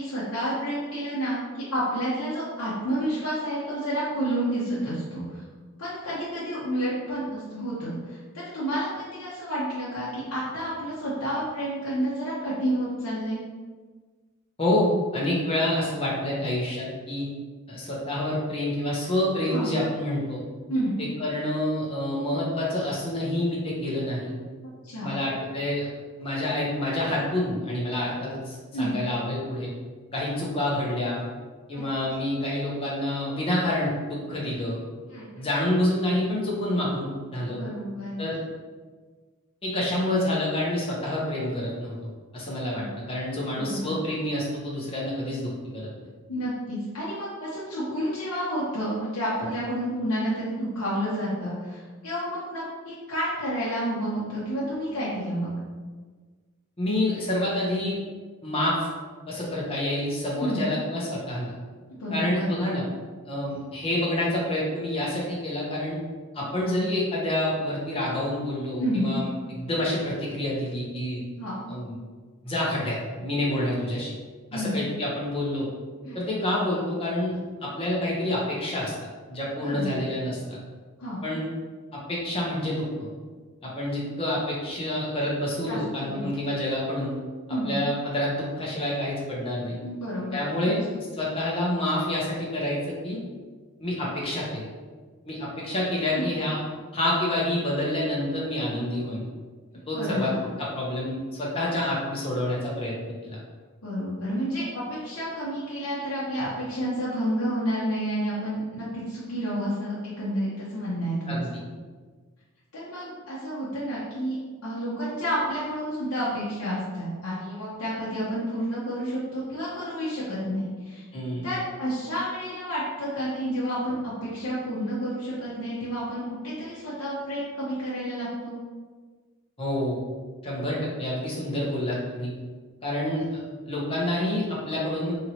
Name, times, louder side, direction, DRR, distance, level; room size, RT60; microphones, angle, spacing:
voice 1, 0.0-5.4 5.8-13.4 19.5-19.7 20.7-20.9 24.8-25.2 28.7-29.0 31.7-31.8 35.1-35.4 37.6-38.2 42.5-42.9 43.6-44.0 46.3-55.5 60.4-60.6 61.9-62.5 68.8-69.1 71.3-71.6 74.5-74.8 76.0-76.2 79.6-80.0 81.0-81.2 85.7-85.8 86.1-86.3 87.5-87.7 89.8-90.7 96.1-96.2 99.9-100.4 103.8-104.6 104.9-111.3 112.7-114.4 114.6-121.0 121.4-128.6, equal, 70° left, -8 dB, 0.7 m, -30 dB
voice 2, 14.6-17.3 17.7-20.4 21.0-24.3 25.0-25.9 26.2-29.7 30.1-31.2 31.7-34.8 35.4-37.6 38.2-38.4 39.6-42.0 42.3-45.9 56.8-58.0 58.4-58.9 59.3-61.5 62.1-62.8 63.3-66.0 66.3-71.2 71.7-72.0 72.4-74.1 74.5-75.7 76.1-77.3 77.6-78.9 79.3-80.6 81.2-81.4 81.9-83.1 83.6-87.1 87.6-89.8 90.3-90.8 91.2-93.2 93.8-94.6 95.2-96.6 96.9-99.2 99.9-100.3 100.6-102.9 103.2-103.4 111.3-111.5 121.1-121.5 129.6-130.0 130.4-132.3 132.8-135.2, left 1 dB, 25° left, -5 dB, 0.7 m, -28 dB
2.9 x 2.9 x 2.7 m, 1.4 s
head